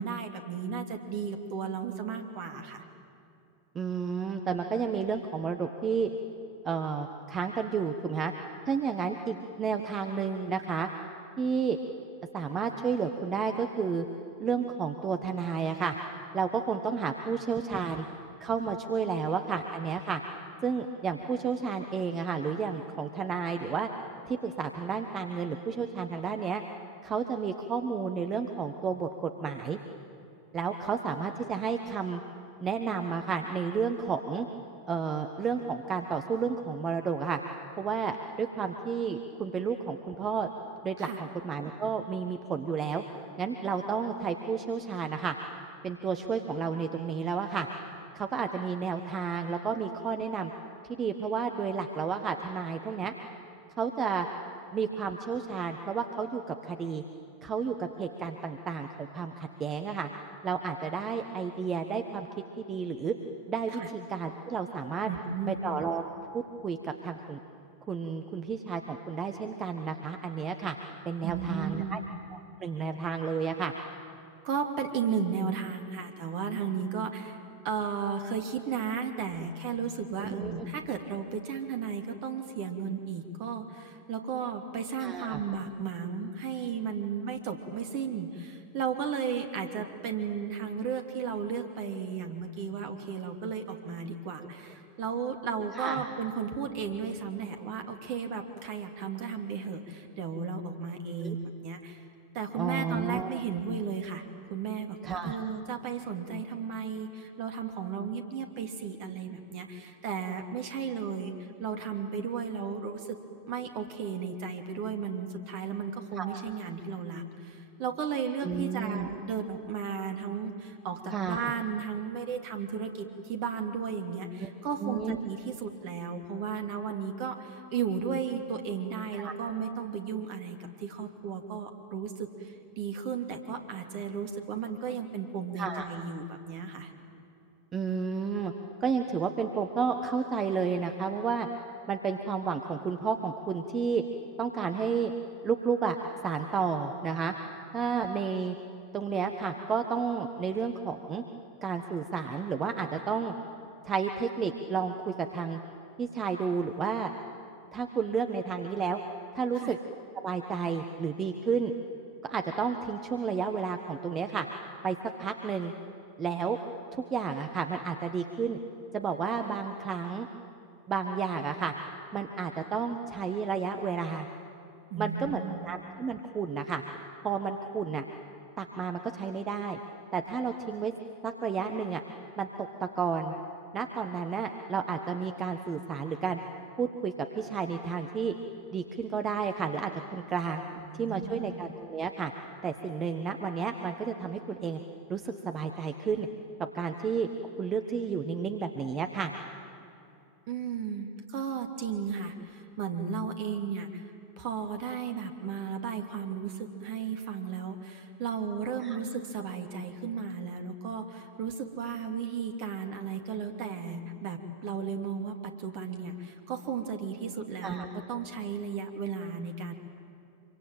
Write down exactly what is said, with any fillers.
ได้แบบนี้น่าจะดีกับตัวเราเสียมากกว่าค่ะ อืมแต่มันก็ยังมีเรื่องของมรดกที่เอ่อค้างกันอยู่ถูกไหมคะถ้าอย่างงั้นอีกแนวทางหนึ่งนะคะที่สามารถช่วยเหลือคุณได้ก็คือเรื่องของตัวทนายอะค่ะเราก็คงต้องหาผู้เชี่ยวชาญเข้ามาช่วยแล้วอะค่ะอันเนี้ยค่ะซึ่งอย่างผู้เชี่ยวชาญเองอะค่ะหรืออย่างของทนายหรือว่าที่ปรึกษาทางด้านการเงินหรือผู้เชี่ยวชาญทางด้านเนี้ยเขาจะมีข้อมูลในเรื่องของตัวบทกฎหมายแล้วเขาสามารถที่จะให้คำ แนะนำอะค่ะในเรื่องของเอ่อเรื่องของการต่อสู้เรื่องของมรดกอะค่ะเพราะว่าด้วยความที่คุณเป็นลูกของคุณพ่อโดยหลักของกค่ะฎหมายมันก็มีมีผลอยู่แล้วงั้นเราต้องใช้ผู้เชี่ยวชาญน่ะค่ะเป็นตัวช่วยของเราในตรงนี้แล้วอะค่ะเขาก็อาจจะมีแนวทางแล้วก็มีข้อแนะนำที่ดีเพราะว่าโดยหลักแล้วอะค่ะทนายพวกเนี้ยเขาจะมีความเชี่ยวชาญเพราะว่าเขาอยู่กับคดีเขาอยู่กับเหตุการณ์ต่างๆของความขัดแย้งอะค่ะ เราอาจจะได้ไอเดียได้ความคิดที่ดีหรือได้วิธีค่ะการที่เราสามารถอืไปต่อรองม พูดคุยกับทางของคุณคุณพี่ชายของคุณได้เช่นกันนะคะอันเนี้ยค่ะเป็นแนอืวทางนะคะอีกม หนึ่งแนวทางเลยอะค่ะก็เป็นอีกหนึ่งแนวทางค่ะแต่ว่าทางนี้ก็เอ่อเคยคิดนะแต่แค่รู้สึกว่าอืเอ่อถ้ามเกิดเราไปจ้างทนายก็ต้องเสียเงินอีกก็แล้วก็ไปสร้างความค่ะบากหมางให้มันไม่จบไม่สิ้นเราก็เลยอาจจะเป็นทางเลือกที่เราเลือกไปอย่างเมื่อกี้ว่าโอเคเราก็เลยออกมาดีกว่าแล้วเราก็ค่ะเป็นคนพูดเองด้วยซ้ำแหละว่าโอเคแบบใครอยากทำก็ทำไปเถอะเดี๋ยวเราออกมาเองอืมแบบเนี้ย แต่คุอ๋ณแม่ตอนแรกอไม่เห็นด้วยเลยค่ะคุณแม่บอกว่าเออค่ะจะไปสนใจทำไมเราทำของเราเงียบๆไปสิอะไรแบบเนี้ยแต่ไม่ใช่เลยเราทำไปด้วยแล้วรู้สึกไม่โอเคในใจไปด้วยมันสุดท้ายแล้วมันก็คงไม่ใช่งานที่เรารักเราก็เลยเลืออืกที่จะมเดินออกมาทั้งออกจากบ้าค่ะนทั้งไม่ได้ทำธุรกิจที่บ้านด้วยอย่างเงี้ยก็คอืงจะดีมที่สุดแล้วเพราะว่าณวันนี้ก็อยู่ด้วยตัวเองได้แล้วก็ไม่ต้องไปยุ่งอะไรกับที่ครอบครัวก็รู้สึกดีขึ้นแต่ก็อาจจะรู้สึกว่ามันก็ยังเป็นปมในใจค่ะ อยู่แบบเนี้ยค่ะอืมก็ยังถือว่าเป็นปมก็เข้าใจเลยนะคะเพราะว่ามันเป็นความหวังของคุณพ่อของคุณที่ต้องการให้ลูกๆอะสานต่อนะคะถ้าในตรงเนี้ยค่ะก็ต้องในเรื่องของการสื่อสารหรือว่าอาจจะต้องใช้เทคนิคลองคุยกับทางพี่ชายดูหรือว่าถ้าคุณเลือกในทางนี้แล้วถ้ารู้สึกค่ะสบายใจหรือดีขึ้นก็อาจจะต้องทิ้งช่วงระยะเวลาของตรงเนี้ยค่ะไปสักพักหนึ่ง แล้วทุกอย่างอะค่ะมันอาจจะดีขึ้นจะบอกว่าบางครั้งบางอย่างอะค่ะมันอาจจะต้องใช้ระยะเวลาอืมันก็เหมือนกับน้ำที่มมันขุ่นน่ะค่ะพอมันขุ่นน่ะตักมามันก็ใช้ไม่ได้แต่ถ้าเราทิ้งไว้สักระยะหนึ่งอะมันตกตะกอนณตอนนั้นน่ะเราอาจจะมีการสื่อสารหรือการพูดคุยกับพี่ชายในทางที่ดีขึ้นก็ได้ค่ะหรืออาจจะคนกลางที่มาช่วยในการตรงเนี้ยค่ะแต่สิ่งหนึ่งณวันเนี้ยมันก็จะทำให้คุณเอง รู้สึกสบายใจขึ้นกับการที่คุณเลือกที่จะอยู่นิ่งๆแบบนี้อะค่ะอืมก็จริงค่ะเหมือนเราเองเนี่ยพอได้แบบมาระบายความรู้สึกให้ฟังแล้วเราเริ่มรู้สึกสบายใจขึ้นมาแล้วแล้วก็รู้สึกว่าวิธีการอะไรก็แล้วแต่แบบเราเลยมองว่าปัจจุบันเนี่ยก็คงจะดีที่สุดแล้วเราก็ค่ะต้องใช้ระยะเวลาในการ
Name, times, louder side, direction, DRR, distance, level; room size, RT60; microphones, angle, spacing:
voice 1, 0.0-2.8 41.0-41.2 63.7-63.9 65.0-65.6 71.2-72.0 74.4-77.4 77.6-102.0 102.3-104.2 104.5-113.2 113.5-136.9 159.6-159.7 174.9-175.7 190.8-191.6 200.5-204.0 204.4-219.7, right 6 dB, 45° right, 6 dB, 2.8 m, -34 dB
voice 2, 3.7-6.1 6.6-8.3 8.7-10.9 11.4-11.8 12.3-14.0 14.4-16.0 16.3-18.1 18.4-20.2 20.6-23.9 24.2-26.6 27.0-29.8 30.5-32.2 32.6-34.5 34.9-37.4 37.8-40.5 40.8-43.0 43.4-45.3 45.8-47.7 48.1-50.5 50.9-53.1 53.8-54.3 54.7-57.0 57.4-60.1 60.4-62.3 62.6-63.2 63.5-63.8 64.1-65.1 65.5-66.0 66.3-67.4 67.9-70.7 71.0-72.0 72.3-73.7 80.1-80.6 85.0-85.4 94.4-94.5 95.7-96.0 101.2-101.4 102.5-103.4 105.0-105.4 116.2-116.4 118.4-119.1 121.1-121.4 124.4-124.5 124.8-125.2 129.2-129.3 135.6-135.9 137.7-138.5 138.8-141.5 141.9-144.0 144.4-145.1 145.4-146.0 146.2-147.3 147.7-148.5 148.9-151.2 151.6-153.3 153.8-155.6 156.0-157.1 157.7-159.0 159.3-159.8 160.1-161.7 162.2-164.4 164.8-165.7 166.2-166.6 166.9-168.6 168.9-170.3 170.9-171.7 172.1-174.3 175.0-176.8 177.2-178.1 178.6-179.8 180.1-180.9 181.2-182.0 182.4-183.3 183.7-186.4 186.8-188.3 188.7-190.6 191.0-192.3 192.6-194.8 195.1-196.3 196.6-197.3 197.6-199.3 208.8-209.0 217.6-217.9, right 6 dB, 25° right, 6 dB, 1.5 m, -31 dB
26.0 x 24.0 x 9.2 m, 2.6 s
figure-of-eight pair, 90°, 0 cm